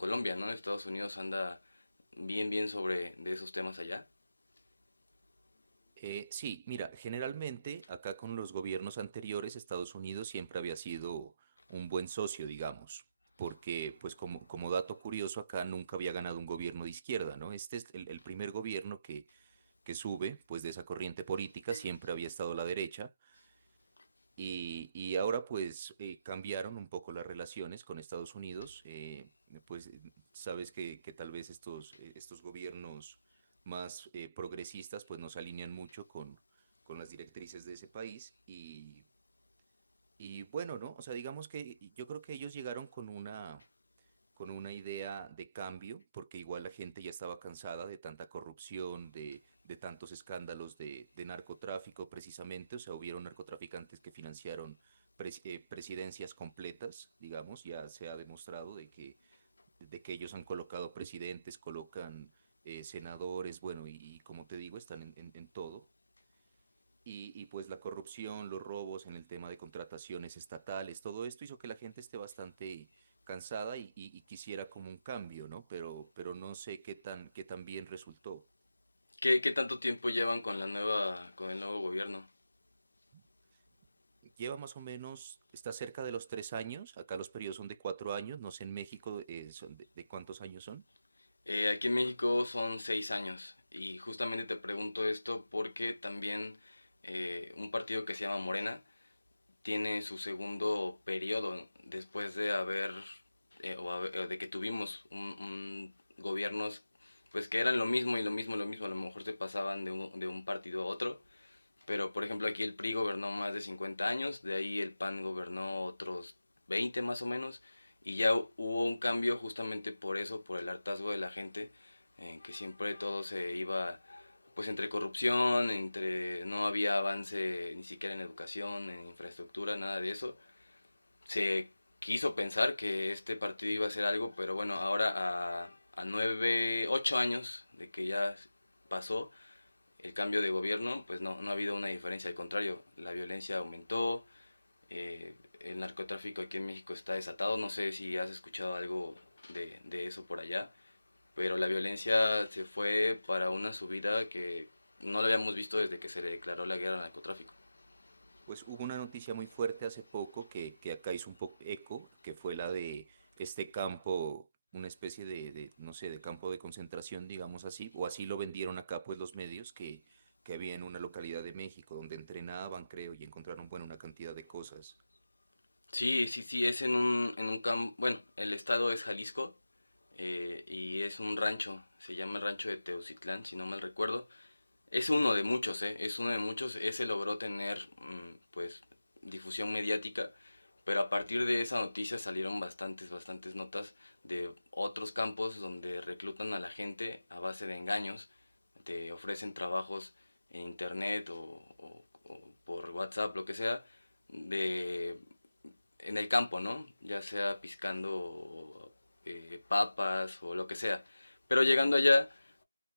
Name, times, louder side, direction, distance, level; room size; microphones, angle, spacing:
voice 1, 0.0-1.6 2.2-4.0 79.2-82.3 91.5-98.8 99.6-103.2 103.6-105.9 106.2-111.6 111.9-116.3 116.7-130.5 131.3-131.7 132.0-138.5 138.9-139.6 140.0-144.5 144.9-150.7 151.4-154.7 155.0-158.5 175.9-179.5 180.1-184.5 184.9-188.8 189.2-190.6 190.9-198.3 198.9-200.1 200.5-204.0 204.3-205.3 205.6-205.7 206.0-208.9 209.3-212.6, left 2 dB, 70° left, 0.8 m, -34 dB
voice 2, 6.0-11.3 11.7-13.0 13.4-19.5 19.9-23.4 24.4-33.1 33.7-36.4 36.9-39.0 40.2-43.6 44.4-49.4 49.6-54.8 55.2-59.1 59.8-62.3 62.7-65.9 67.1-72.9 73.3-78.4 84.4-90.8 158.5-164.5 164.7-170.0 170.5-174.9, right 7 dB, 25° right, 0.3 m, -41 dB
2.7 x 2.7 x 3.3 m
figure-of-eight pair, 160°, 0 cm